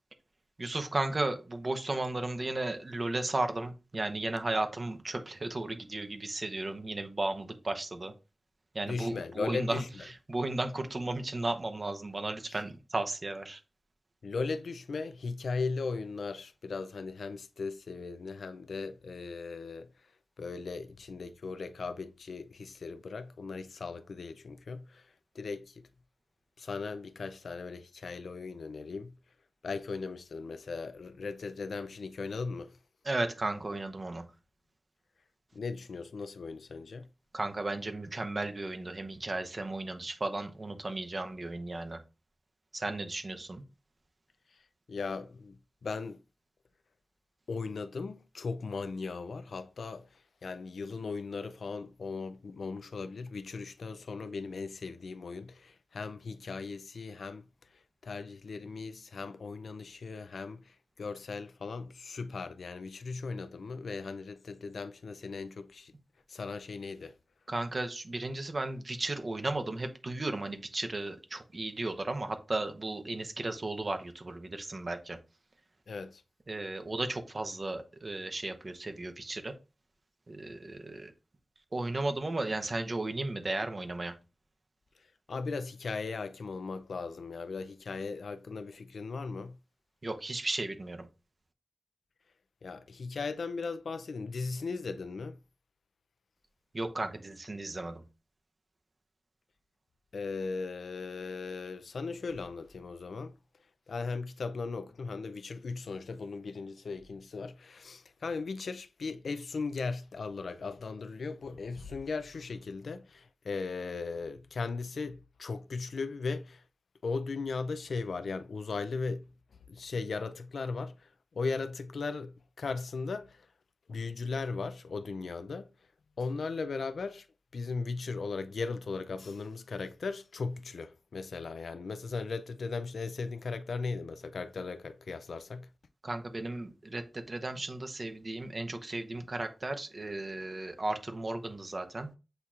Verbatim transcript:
Yusuf kanka, bu boş zamanlarımda yine LoL'e sardım. Yani yine hayatım çöplüğe doğru gidiyor gibi hissediyorum. Yine bir bağımlılık başladı. Yani bu, Düşme. bu LoL'e oyundan düşme. bu oyundan kurtulmam için ne yapmam lazım? Bana lütfen tavsiye ver. LoL'e düşme. Hikayeli oyunlar biraz hani hem stres seviyeni hem de eee, böyle içindeki o rekabetçi hisleri bırak. Onlar hiç sağlıklı değil çünkü. Direkt sana birkaç tane böyle hikayeli oyun önereyim. Belki oynamışsındır mesela. Red Dead Redemption iki oynadın mı? Evet kanka, oynadım onu. Ne düşünüyorsun? Nasıl bir oyundu sence? Kanka bence mükemmel bir oyundu. Hem hikayesi hem oynanışı falan unutamayacağım bir oyun yani. Sen ne düşünüyorsun? Ya ben oynadım. Çok manyağı var. Hatta yani yılın oyunları falan ol- olmuş olabilir. Witcher üçten sonra benim en sevdiğim oyun. Hem hikayesi hem tercihlerimiz hem oynanışı hem görsel falan süperdi. Yani Witcher üç oynadın mı? Ve hani Red Dead Redemption'da seni en çok şi- saran şey neydi? Kanka şu- birincisi, ben Witcher oynamadım. Hep duyuyorum hani Witcher'ı çok iyi diyorlar, ama hatta bu Enis Kirazoğlu var, YouTuber, bilirsin belki. Evet. Ee, o da çok fazla e, şey yapıyor, seviyor Witcher'ı. Ee, Oynamadım ama yani sence oynayayım mı? Değer mi oynamaya? Abi biraz hikayeye hakim olmak lazım ya. Biraz hikaye hakkında bir fikrin var mı? Yok, hiçbir şey bilmiyorum. Ya hikayeden biraz bahsedeyim. Dizisini izledin mi? Yok kanka, dizisini de izlemedim. Ee, sana şöyle anlatayım o zaman. Ben hem kitaplarını okudum hem de Witcher üç, sonuçta bunun birincisi ve ikincisi var. Kanka Witcher bir efsunger olarak adlandırılıyor. Bu efsunger şu şekilde. ee, kendisi çok güçlü ve o dünyada şey var, yani uzaylı ve şey yaratıklar var. O yaratıklar karşısında büyücüler var o dünyada. Onlarla beraber bizim Witcher olarak, Geralt olarak adlandırdığımız karakter çok güçlü. Mesela yani. Mesela sen Red Dead Redemption'da en sevdiğin karakter neydi mesela, karakterle kı- kıyaslarsak? Kanka benim Red Dead Redemption'da sevdiğim, en çok sevdiğim karakter e, Arthur Morgan'dı zaten.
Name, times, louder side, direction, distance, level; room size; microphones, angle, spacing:
voice 1, 0.6-8.1 8.7-13.6 33.0-34.3 37.3-42.0 42.7-43.6 67.5-75.2 76.5-79.5 80.3-81.1 81.7-84.1 90.0-91.1 96.7-98.0 136.0-142.1, right 2 dB, 40° right, 0.8 m, -35 dB
voice 2, 8.9-9.9 14.2-19.9 20.4-25.1 25.3-25.8 26.6-29.1 29.6-32.8 35.5-37.1 44.9-46.2 47.5-57.5 57.7-65.9 66.3-67.1 75.9-76.2 85.3-89.6 92.6-95.4 100.1-103.3 103.9-116.6 117.0-119.3 119.7-123.5 123.9-125.7 126.2-127.3 127.5-135.7, left 4 dB, 85° left, 0.3 m, -37 dB
7.9 x 2.8 x 2.4 m
wide cardioid pair, 105°, 0 cm